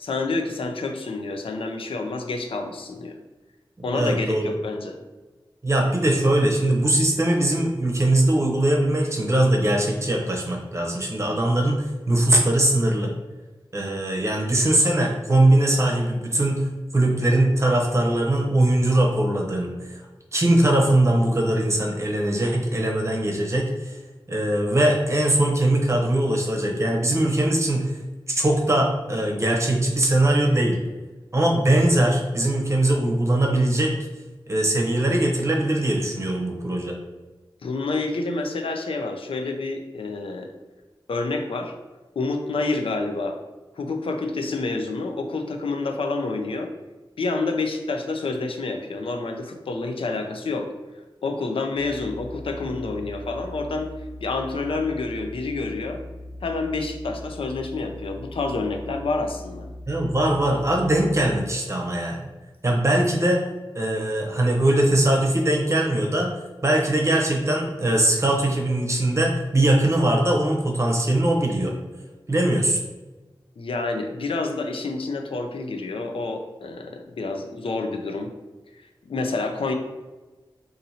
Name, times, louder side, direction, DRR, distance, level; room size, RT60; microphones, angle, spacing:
voice 1, 0.0-3.1 3.8-5.0 37.6-40.5 41.1-41.7 42.2-43.4 43.8-46.7 47.2-50.7 51.2-53.9 54.2-56.0 56.4-59.7 73.6-78.3 79.1-79.7, left 3 dB, 85° left, 4 dB, 0.4 m, -28 dB
voice 2, 3.9-4.5 5.6-13.1 13.7-16.6 16.9-19.7 20.3-24.0 24.3-27.9 28.3-30.8 31.3-34.1 34.5-37.0 59.9-62.3 62.6-63.4 63.7-66.3 66.6-71.7 72.3-72.8, right 1 dB, 30° right, -1 dB, 0.7 m, -21 dB
sound 1, 51.8-61.4, left 1 dB, ahead, 1.0 m, -40 dB
2.7 x 2.6 x 4.0 m, 1.2 s
wide cardioid pair, 90°, 9 cm